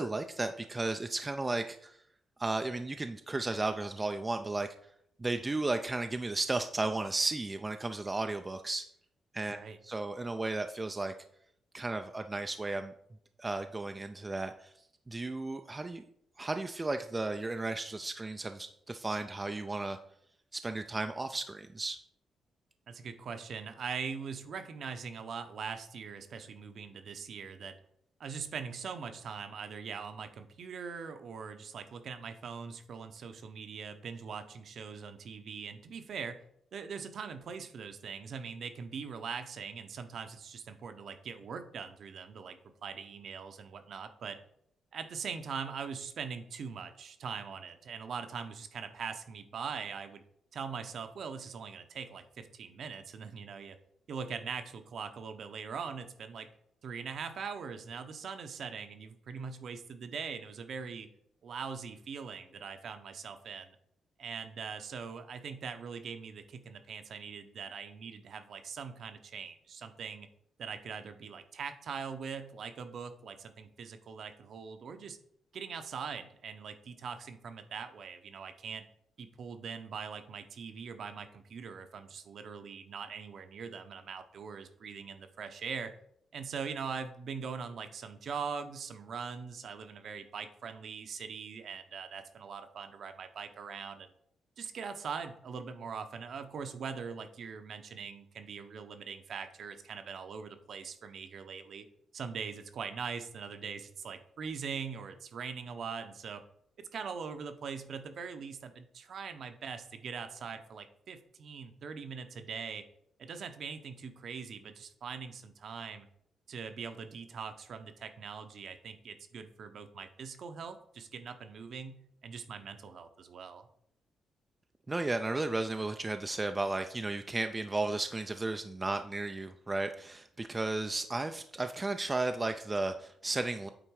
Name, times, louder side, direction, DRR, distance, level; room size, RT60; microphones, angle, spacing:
voice 1, 0.0-2.0 2.4-4.7 5.2-8.8 9.3-9.6 9.8-11.1 11.7-12.9 13.4-14.7 15.1-16.0 16.4-20.0 20.5-22.0 124.9-133.7, right 2 dB, 15° right, 7 dB, 0.3 m, -34 dB
voice 2, 22.9-27.8 28.2-36.4 36.7-44.4 44.9-50.2 50.5-53.8 54.1-56.5 56.8-61.1 61.4-63.8 64.2-70.3 70.6-75.2 75.5-78.8 79.2-85.9 86.3-94.1 94.6-101.8 102.1-106.4 106.8-112.8 113.2-116.1 116.5-123.7, right 6 dB, 55° right, 8 dB, 0.7 m, -42 dB
8.9 x 3.8 x 4.7 m, 0.71 s
cardioid pair, 150°, 0 cm